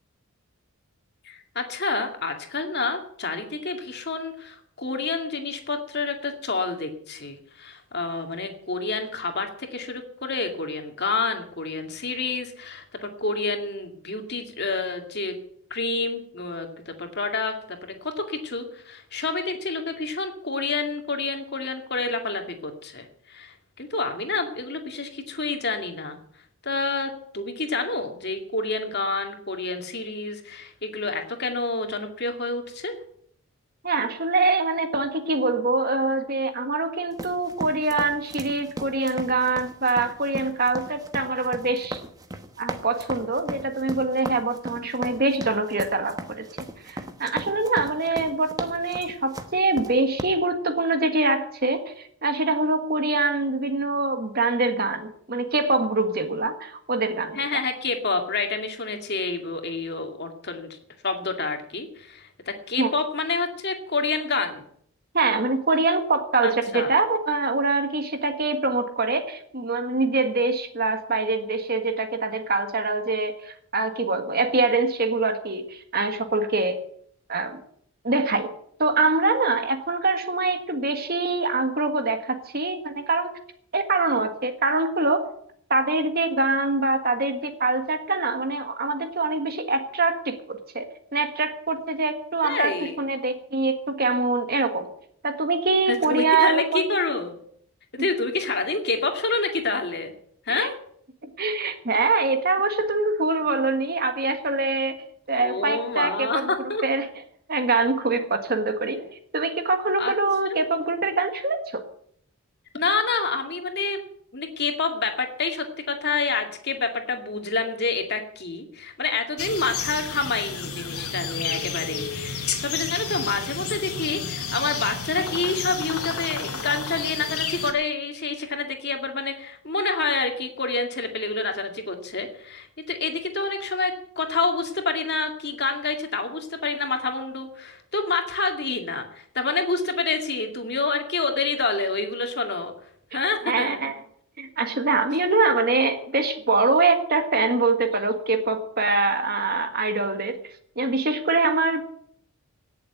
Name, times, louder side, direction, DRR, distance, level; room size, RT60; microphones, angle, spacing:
voice 1, 1.2-15.3 15.7-26.2 26.6-33.0 57.4-60.8 61.0-64.6 66.4-66.9 92.4-93.0 95.9-97.4 98.0-100.1 100.5-100.7 105.4-106.8 110.0-110.1 110.5-110.6 112.7-114.0 114.3-142.7 143.1-143.9, left 3 dB, 45° left, 5 dB, 2.3 m, -28 dB
voice 2, 33.8-42.0 42.6-46.4 46.8-57.4 62.8-62.9 65.1-76.8 77.3-77.6 78.0-78.5 78.8-83.3 83.7-85.2 85.7-90.8 91.1-92.7 93.0-94.9 95.2-96.8 100.5-100.7 101.2-106.5 106.8-107.1 107.5-111.8 143.5-143.9 144.4-151.8, right 3 dB, 45° right, 8 dB, 1.6 m, -24 dB
sound 1, 37.1-50.2, right 1 dB, 15° right, 1.0 m, -36 dB
sound 2, 119.4-127.7, left 6 dB, 85° left, 2.4 m, -31 dB
17.5 x 7.4 x 8.9 m, 0.64 s
head